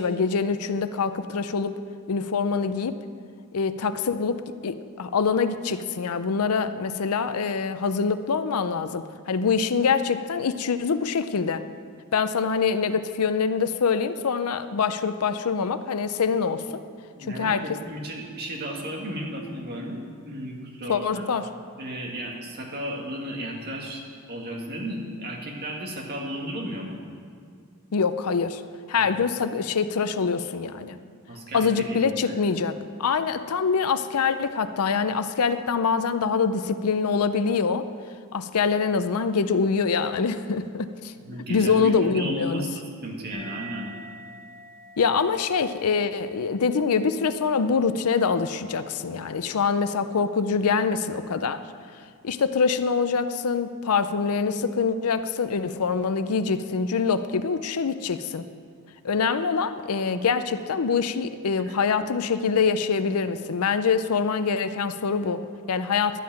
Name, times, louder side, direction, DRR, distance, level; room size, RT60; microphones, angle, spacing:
voice 1, 0.0-1.8 2.1-3.0 3.5-11.6 12.1-16.8 17.2-17.8 20.9-21.4 27.9-28.6 28.9-31.0 31.5-37.9 38.3-41.1 41.5-42.6 45.0-51.6 52.2-58.4 59.0-66.2, left 5 dB, 75° left, 11 dB, 0.5 m, -25 dB
voice 2, 17.2-21.3 21.8-24.0 24.3-27.0 29.0-29.1 31.3-32.4 41.3-43.9 61.7-61.8, equal, 45° right, -1 dB, 1.9 m, -34 dB
sound 1, 43.3-50.2, right 3 dB, 5° right, 2.9 m, -47 dB
12.0 x 5.8 x 8.7 m, 2.1 s
head